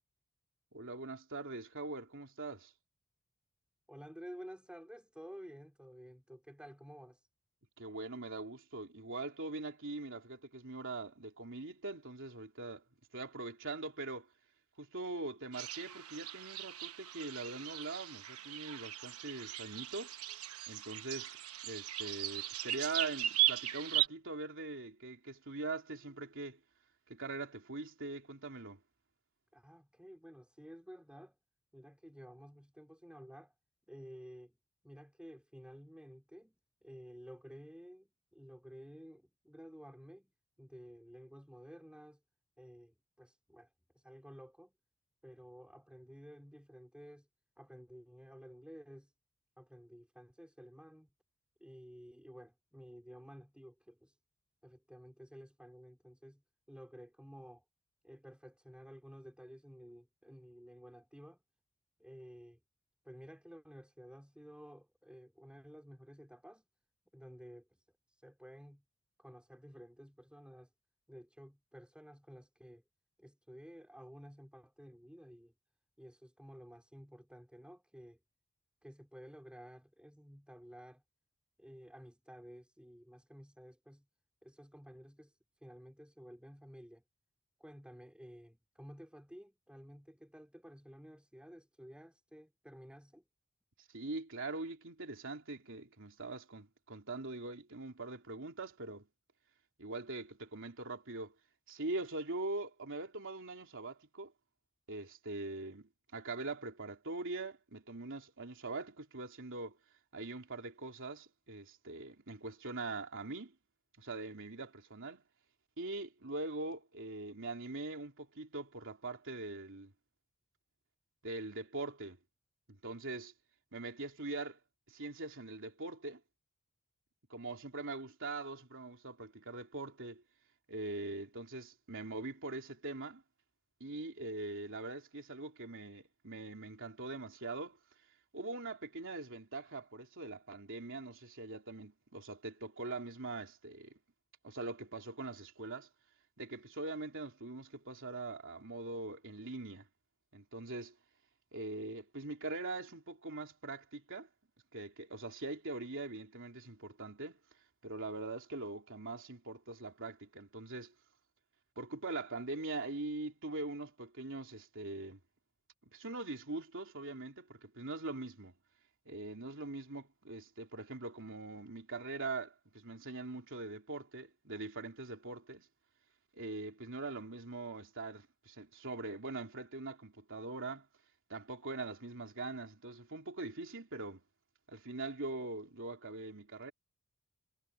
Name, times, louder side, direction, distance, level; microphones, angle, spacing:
voice 1, 0.7-2.7 7.8-12.8 13.1-14.3 14.8-20.2 20.7-21.4 21.6-26.6 27.1-28.8 93.9-99.1 99.8-101.3 101.7-104.3 104.9-109.8 110.1-113.6 114.0-115.2 115.8-119.9 121.2-122.2 122.7-123.3 123.7-124.6 124.9-126.2 127.3-130.2 130.7-133.2 133.8-137.8 138.3-143.9 144.4-145.9 146.4-149.9 150.3-151.0 151.5-154.3 154.7-157.4 157.8-160.9 161.8-165.2 165.9-168.6 169.1-175.7 176.3-180.9 181.3-184.2 184.7-186.7, right 2 dB, 60° right, 3.6 m, -42 dB
voice 2, 3.9-7.3 29.5-31.4 31.7-33.5 33.9-34.5 34.8-42.2 42.6-44.8 45.2-47.3 47.6-49.1 49.6-51.1 51.6-54.2 54.6-57.6 58.0-61.4 62.0-62.6 63.0-66.7 67.1-68.8 69.2-70.7 71.1-72.8 73.2-75.5 76.0-78.2 78.8-81.0 81.6-84.1 84.4-87.0 87.6-93.3, equal, 5° right, 4.2 m, -53 dB
Birds in olive Grove In spain, 15.5-24.1, right 14 dB, 80° right, 1.0 m, -37 dB
head